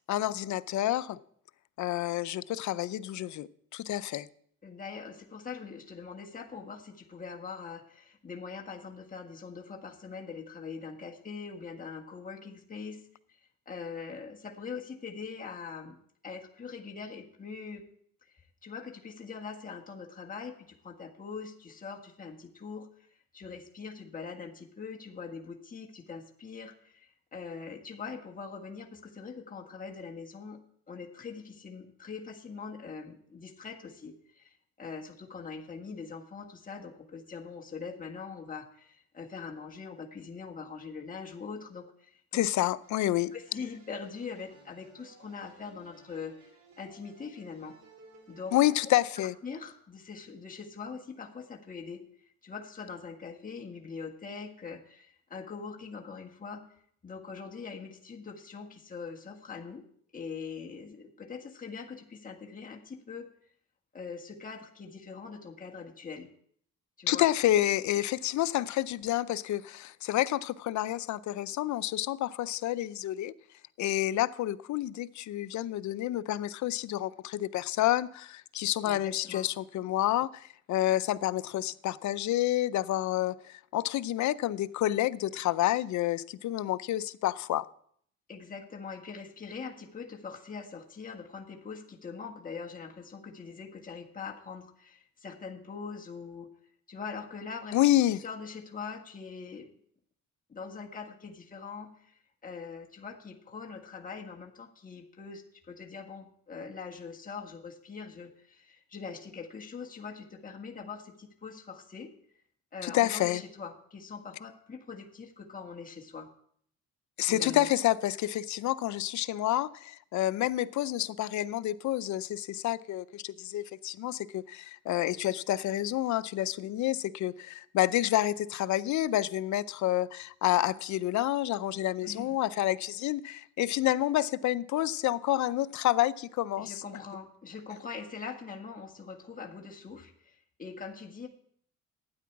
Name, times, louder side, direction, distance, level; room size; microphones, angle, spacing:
voice 1, 0.1-1.2 1.8-4.3 42.3-43.3 48.5-49.3 67.1-73.3 73.8-87.7 97.7-98.2 112.8-113.4 117.2-136.8, left 14 dB, 70° left, 0.6 m, -29 dB
voice 2, 4.6-13.0 13.3-13.4 13.6-17.9 18.4-23.1 23.3-30.6 30.9-42.2 43.3-47.8 48.3-48.6 49.2-52.0 52.4-56.7 57.0-59.9 60.1-63.3 63.9-66.3 67.0-67.2 78.8-79.5 88.3-96.5 96.9-97.9 98.2-99.7 100.5-112.1 112.7-116.3 117.3-117.7 132.0-132.4 136.6-141.3, left 5 dB, 30° left, 1.7 m, -42 dB
sound 1, 42.8-49.8, right 3 dB, 70° right, 3.3 m, -59 dB
12.5 x 9.5 x 4.7 m
cardioid pair, 90°, 30 cm